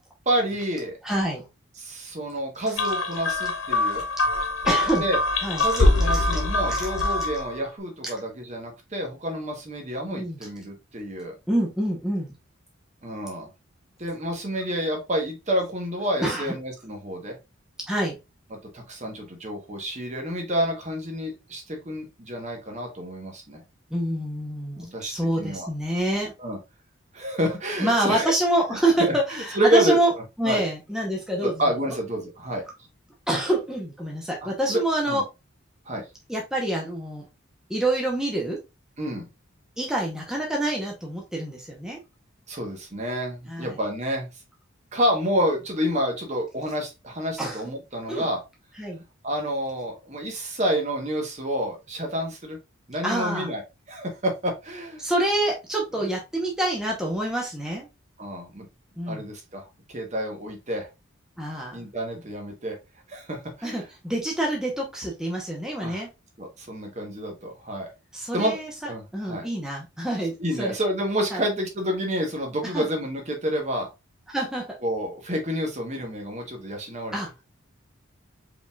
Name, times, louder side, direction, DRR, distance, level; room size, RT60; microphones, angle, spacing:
voice 1, 0.3-1.0 1.8-4.0 5.0-5.2 5.6-11.3 13.0-13.5 14.0-17.4 18.7-23.6 24.8-25.7 26.4-26.6 27.1-28.3 28.7-30.0 30.4-30.6 31.4-32.6 34.7-35.2 35.9-36.1 39.0-39.3 42.5-44.3 44.9-48.4 49.2-52.6 52.9-53.6 53.9-55.1 55.9-56.0 58.2-58.7 59.1-60.9 61.7-62.8 63.1-63.8 65.8-66.0 66.4-67.9 68.3-68.6 68.8-69.4 70.4-73.9 74.8-77.2, equal, 35° right, 2 dB, 1.0 m, -29 dB
voice 2, 1.0-1.5 4.6-5.1 5.4-5.8 6.1-6.4 6.7-6.9 10.1-10.5 11.5-12.3 16.2-16.5 17.9-18.2 23.9-26.3 27.8-30.1 30.4-31.9 33.3-35.2 36.3-37.2 37.7-38.6 39.8-42.0 43.5-43.8 47.4-47.6 48.1-48.3 48.8-49.0 53.0-53.5 55.0-57.9 59.0-59.3 61.4-61.8 63.6-66.1 68.1-70.7 71.3-71.4 72.7-72.9 74.3-74.6 77.1-77.3, right 1 dB, 5° right, -2 dB, 0.8 m, -27 dB
sound 1, 2.8-7.5, left 2 dB, 70° left, 0.7 m, -23 dB
4.9 x 3.5 x 2.3 m, 0.25 s
head